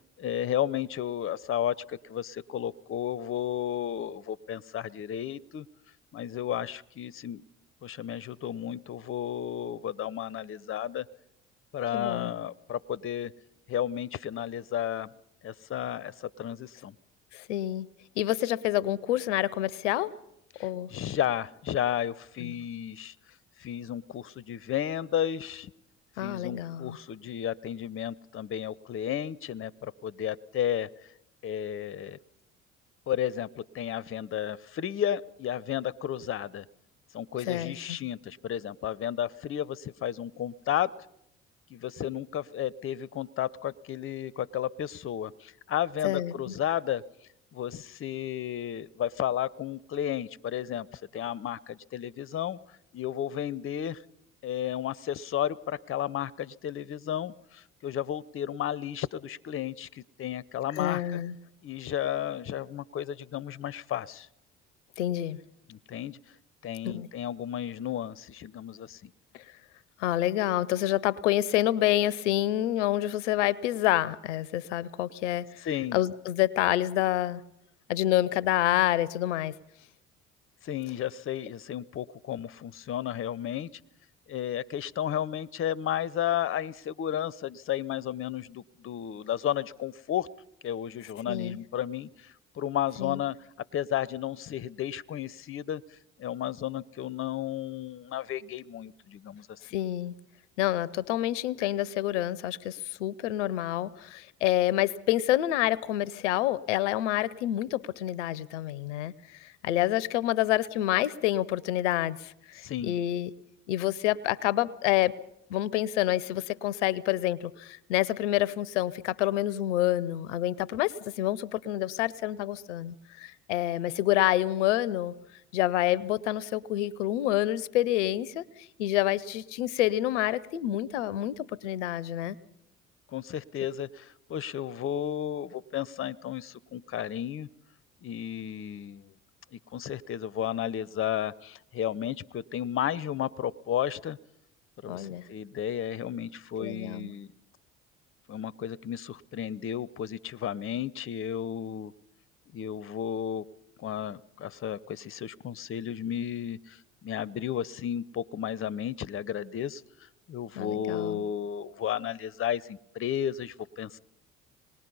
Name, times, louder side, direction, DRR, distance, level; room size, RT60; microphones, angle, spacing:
voice 1, 0.2-5.7 6.1-7.4 7.8-11.1 11.7-13.3 13.7-15.1 15.4-17.0 20.5-23.1 23.6-25.7 26.2-30.9 31.4-32.2 33.1-36.7 37.1-40.9 41.7-47.0 47.5-50.9 51.1-52.6 52.9-54.0 54.4-61.2 61.6-64.3 65.7-66.2 66.6-69.1 75.6-76.0 80.6-83.7 84.3-90.3 90.6-93.4 93.7-95.8 96.2-99.6 112.6-112.9 133.1-137.5 138.0-139.1 139.5-144.2 144.8-147.3 148.3-151.9 152.5-153.4 153.8-164.0, left 10 dB, 35° left, 23 dB, 0.7 m, -33 dB
voice 2, 11.9-12.3 17.3-17.9 18.2-20.1 20.6-20.9 22.4-22.5 26.2-27.0 37.5-37.7 46.0-46.5 60.8-61.3 65.0-65.4 66.8-67.1 70.0-75.4 75.9-77.4 77.9-79.5 91.3-91.6 93.0-93.2 99.7-100.1 100.6-113.3 113.7-115.1 115.5-125.1 125.5-128.4 128.8-132.4 144.9-145.2 146.6-147.1 160.6-161.2, left 14 dB, 80° left, 21 dB, 0.7 m, -28 dB
25.5 x 20.0 x 5.5 m, 0.82 s
hypercardioid pair, 50°, 36 cm